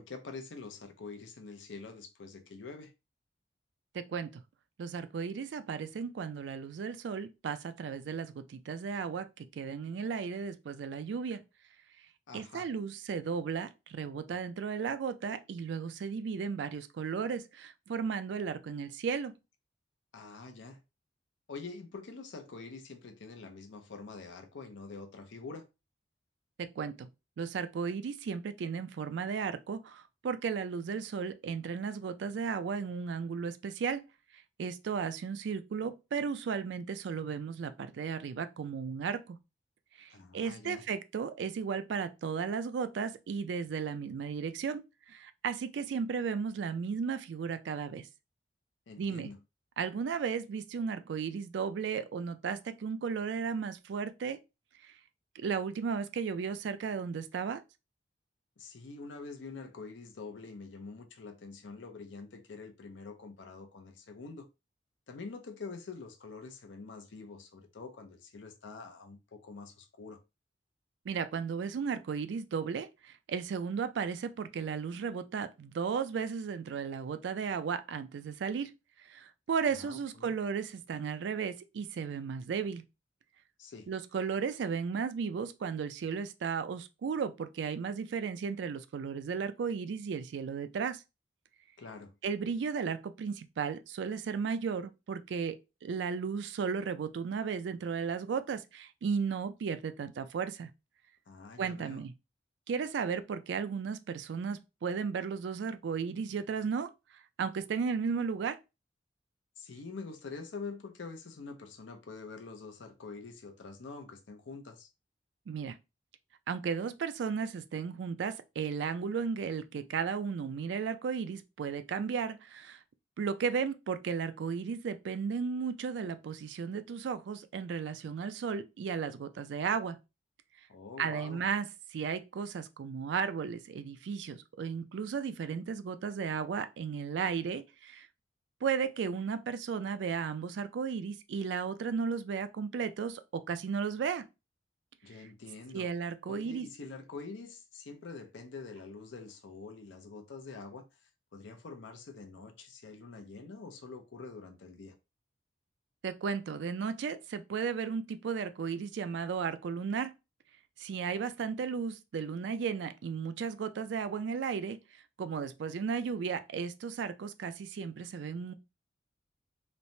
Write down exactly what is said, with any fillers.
¿Por qué aparecen los arcoíris en el cielo después de que llueve? Te cuento, los arcoíris aparecen cuando la luz del sol pasa a través de las gotitas de agua que quedan en el aire después de la lluvia. Esa Ajá, luz se dobla, rebota dentro de la gota y luego se divide en varios colores, formando el arco en el cielo. ah, ya. Oye, ¿y por qué los arcoíris siempre tienen la misma forma de arco y no de otra figura? Te cuento, los arcoíris siempre tienen forma de arco porque la luz del sol entra en las gotas de agua en un ángulo especial. Esto hace un círculo, pero usualmente solo vemos la parte de arriba como un arco. Ah, Este ya. efecto es igual para todas las gotas y desde la misma dirección, así que siempre vemos la misma figura cada vez. Dime, Entiendo. ¿alguna vez viste un arco iris doble o notaste que un color era más fuerte la última vez que llovió cerca de donde estabas? Sí, una vez vi un arcoíris doble y me llamó mucho la atención lo brillante que era el primero comparado con el segundo. También noté que a veces los colores se ven más vivos, sobre todo cuando el cielo está un poco más oscuro. Mira, cuando ves un arco iris doble, el segundo aparece porque la luz rebota dos veces dentro de la gota de agua antes de salir. Por eso Ah, sus ok. colores están al revés y se ve más débil. Sí. Los colores se ven más vivos cuando el cielo está oscuro porque hay más diferencia entre los colores del arco iris y el cielo detrás. Claro. El brillo del arco principal suele ser mayor porque la luz solo rebota una vez dentro de las gotas y no pierde tanta fuerza. Ah, ya veo. Cuéntame, ¿quieres saber por qué algunas personas pueden ver los dos arcoíris y otras no, aunque estén en el mismo lugar? Sí, me gustaría saber por qué a veces una persona puede ver los dos arcoíris y otras no, aunque estén juntas. Mira, aunque dos personas estén juntas, el ángulo en el que cada uno mira el arco iris puede cambiar lo que ven porque el arco iris depende mucho de la posición de tus ojos en relación al sol y a las gotas de agua. Oh, wow. Además, si hay cosas como árboles, edificios o incluso diferentes gotas de agua en el aire, puede que una persona vea ambos arcoíris y la otra no los vea completos o casi no los vea. Ya Si entiendo. el arco Oye, y iris si el arco iris siempre depende de la luz del sol y las gotas de agua, ¿podría formarse de noche si hay luna llena o solo ocurre durante el día? Te cuento, de noche se puede ver un tipo de arco iris llamado arco lunar. Si hay bastante luz de luna llena y muchas gotas de agua en el aire, como después de una lluvia, estos arcos casi siempre se ven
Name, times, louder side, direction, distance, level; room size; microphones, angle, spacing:
voice 1, 0.0-2.9 12.3-12.7 20.1-20.8 21.5-25.6 40.1-40.8 48.9-49.4 58.6-64.4 65.1-70.2 79.7-80.4 83.6-83.9 91.8-92.1 101.3-102.0 109.6-114.9 130.7-131.4 145.0-145.9 146.3-150.8 151.3-154.9, left 4 dB, 85° left, 0.6 m, -46 dB
voice 2, 3.9-4.4 4.8-11.4 12.3-19.3 26.6-27.1 27.4-34.0 34.6-39.4 40.0-44.8 45.1-48.1 49.0-49.3 49.8-54.4 55.4-57.6 71.1-78.7 79.1-82.8 83.9-91.0 92.2-100.7 101.6-102.1 102.7-106.9 107.4-108.6 115.5-115.8 116.5-122.8 123.2-130.0 131.0-138.1 138.6-144.3 145.2-145.3 145.7-146.7 156.0-160.1 160.8-164.8 165.2-168.5, right 6 dB, 70° right, 0.3 m, -35 dB
3.1 x 2.1 x 2.6 m
head